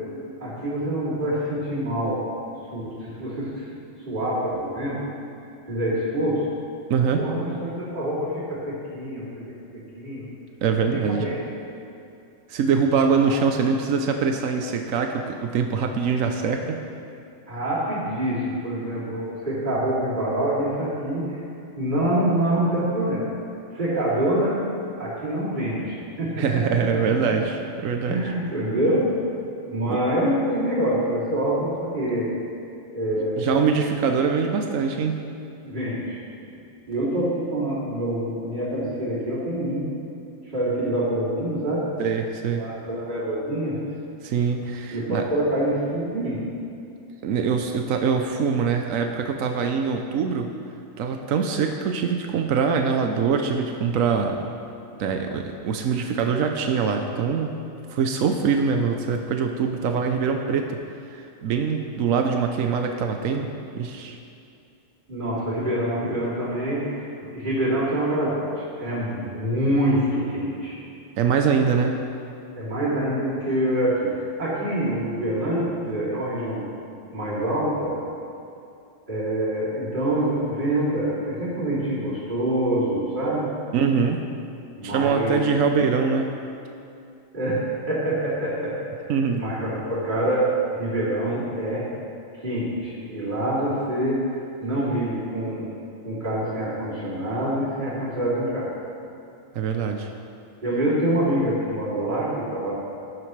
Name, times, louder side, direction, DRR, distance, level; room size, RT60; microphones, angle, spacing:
voice 1, 0.4-2.2 2.7-3.7 4.1-5.1 5.7-6.4 7.2-9.3 9.7-10.2 10.9-11.4 13.1-13.4 17.5-21.4 21.7-23.3 23.7-24.6 25.0-27.4 28.1-29.1 29.7-32.3 32.9-33.7 35.6-36.2 36.9-39.9 40.5-41.9 42.5-43.8 44.9-46.4 65.1-68.5 68.8-70.8 72.5-76.7 77.1-78.0 79.1-83.5 84.8-85.5 87.3-89.1 89.4-91.9 92.4-94.2 94.6-95.7 96.0-98.8 100.6-102.7, right 1 dB, 35° right, -12 dB, 3.2 m, -26 dB
voice 2, 6.9-7.2 10.6-11.2 12.5-16.8 26.4-28.3 29.9-30.0 33.2-35.2 42.0-42.6 44.2-45.2 47.2-50.5 51.0-54.4 55.0-57.5 57.9-60.8 61.1-63.5 63.7-64.2 71.2-72.0 83.7-84.2 84.8-86.3 89.1-89.5 99.5-100.1, right 6 dB, 90° right, 4 dB, 1.1 m, -23 dB
15.5 x 11.0 x 3.2 m, 2.6 s
omnidirectional pair, 1.3 m